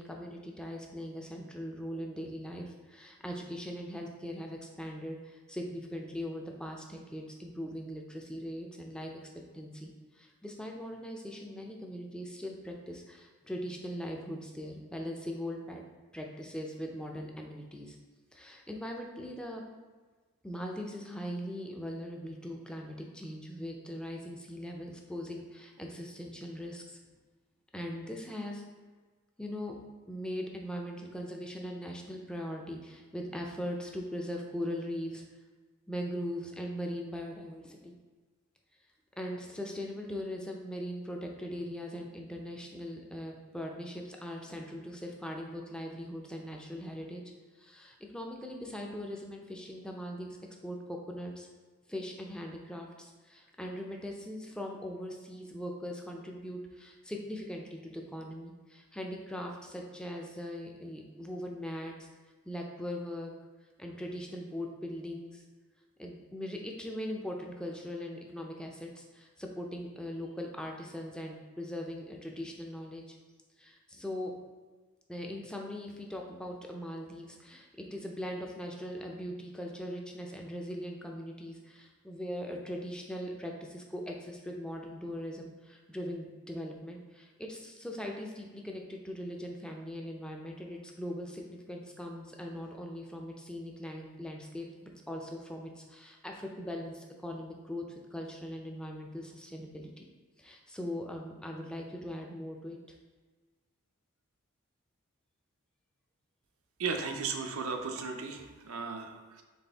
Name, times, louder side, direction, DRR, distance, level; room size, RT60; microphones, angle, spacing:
voice 1, 0.0-9.1 9.5-15.8 16.1-18.0 18.3-19.6 20.4-27.0 27.7-28.6 29.4-29.8 30.1-35.2 35.9-37.9 39.2-47.2 47.6-50.4 50.6-51.5 51.9-62.1 62.5-63.3 63.8-65.4 66.0-73.2 73.6-74.3 75.1-97.8 98.1-100.0 100.4-102.8, equal, 5° left, 1 dB, 0.4 m, -40 dB
voice 2, 106.8-109.4, right 5 dB, 70° right, 4 dB, 0.5 m, -36 dB
4.2 x 3.5 x 3.4 m, 1.4 s
head